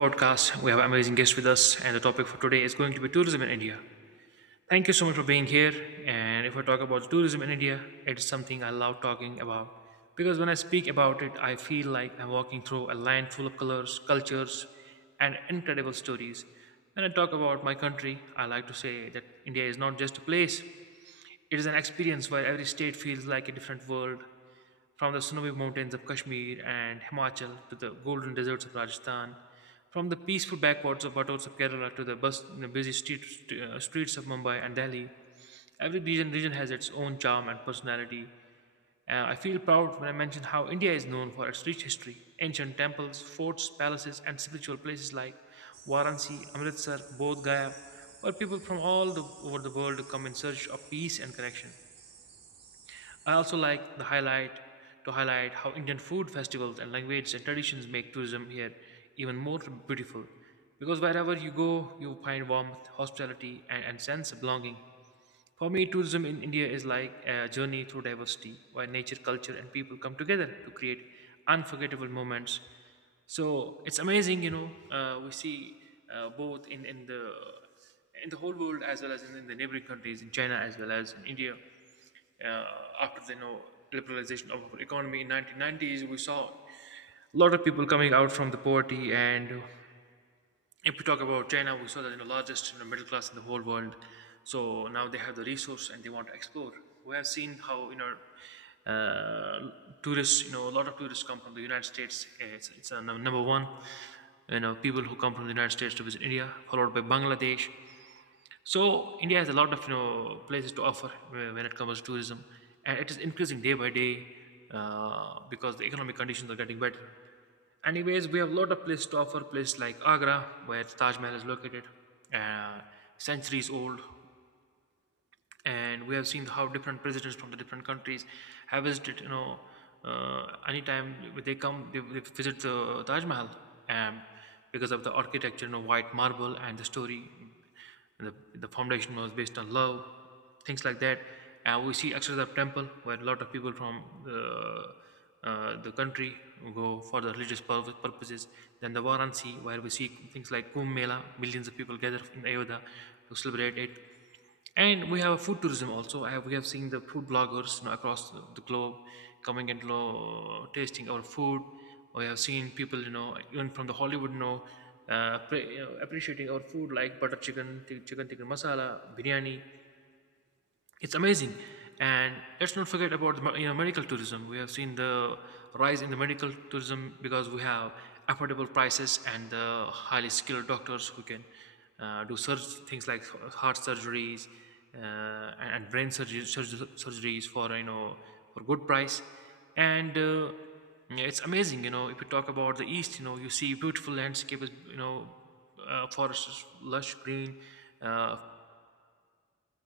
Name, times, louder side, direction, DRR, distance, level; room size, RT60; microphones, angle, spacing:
voice 1, 0.0-3.8 4.7-9.7 10.2-16.7 17.0-20.6 21.1-24.2 25.0-29.3 29.6-35.1 35.4-38.3 39.1-51.7 52.9-54.5 55.0-60.3 60.8-64.8 65.6-72.6 73.3-75.7 76.1-77.6 78.1-81.6 82.4-89.7 90.8-96.8 97.0-99.7 100.0-108.2 108.7-112.4 112.8-114.2 114.7-117.1 117.8-121.8 122.3-122.8 123.2-124.2 125.6-133.6 133.9-137.5 137.8-140.1 140.6-144.9 145.4-153.9 154.8-161.6 162.1-169.6 171.0-184.5 184.9-188.2 188.6-189.2 189.8-190.5 191.1-195.3 195.8-198.4, right 5 dB, 65° right, 14 dB, 0.7 m, -32 dB
sound 1, 45.7-53.5, right 6 dB, 35° right, 2.9 m, -54 dB
29.5 x 19.5 x 7.9 m, 2.1 s
head